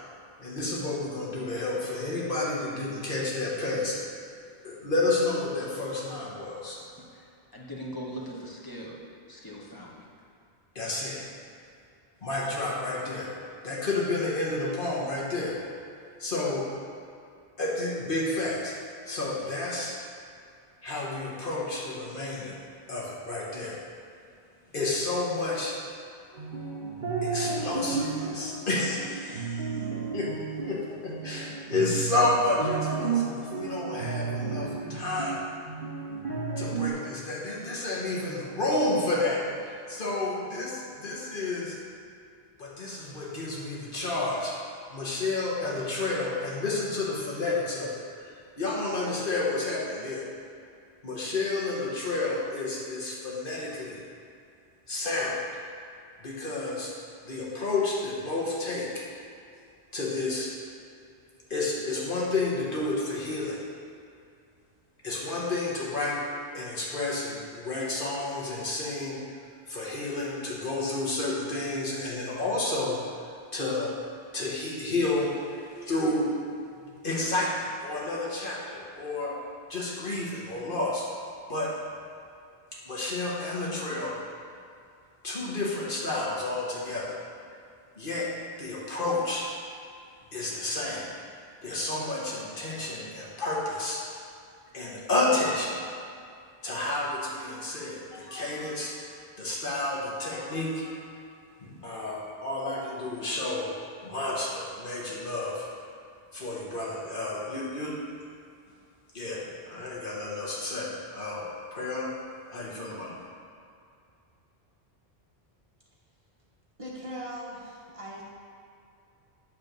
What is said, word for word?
And this is what we're going to do to help. For anybody that didn't catch that pass, let us know what that first line was. I didn't go look at the scale. Scale found me. That's it. Mic drop right there. That could have been the end of the poem right there. So, big facts. So that's how we approach the remainder of it right there. It's so much explosiveness. It's so much explosiveness. We don't have enough time to break this down. This ain't even room for that. So this this is, but this is what gives me the charge. Michelle and Latrell, and listen to the phonetics of it. Y'all don't understand what's happening here. Michelle and Latrell is, is phonetically sound because the approach that both take to this is, is one thing to do it for healing. It's one thing to write and express and write songs and sing for healing, to go through certain things, and then also to to heal through excitement or another chapter or just grieving or loss. But Michelle and Latrell, two different styles altogether, yet the approach is the same. There's so much intention and purpose and attention to how it's being said. The cadence, the style, the technique, uh, all I can do is show monster, major love for you, brother. Uh, you, you, yeah, I ain't got nothing else to say. Uh, pray on. How you feeling about it? Latrell, I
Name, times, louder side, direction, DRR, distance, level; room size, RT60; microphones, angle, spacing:
voice 1, 0.4-4.0 4.6-6.8 10.7-11.2 12.2-13.3 13.6-15.6 16.2-16.6 17.6-18.7 19.0-20.0 20.8-22.6 22.9-23.8 24.7-25.8 27.2-30.3 30.6-35.4 36.6-41.8 42.6-44.5 44.9-47.9 48.2-50.3 51.0-54.0 54.9-55.4 56.2-56.9 57.2-59.0 59.9-60.5 61.5-63.6 65.0-66.2 66.5-69.2 69.7-73.0 73.5-74.0 74.3-76.3 76.8-79.4 79.7-81.1 81.5-81.7 82.7-84.2 85.2-87.2 88.0-88.3 88.6-89.5 90.3-91.1 91.6-94.0 94.7-95.8 96.6-101.2 101.6-103.7 104.0-105.7 106.3-108.0 109.1-111.4 111.7-112.1 112.5-113.2, left 2 dB, 55° left, -4 dB, 1.4 m, -30 dB
voice 2, 7.5-9.0 9.3-10.1, equal, 20° left, -3 dB, 1.0 m, -40 dB
sound 1, 26.3-36.9, right 4 dB, 55° right, 1.9 m, -33 dB
voice 3, 116.8-118.2, equal, 35° right, -4 dB, 0.9 m, -39 dB
9.0 x 3.3 x 6.6 m, 2.4 s
omnidirectional pair, 1.1 m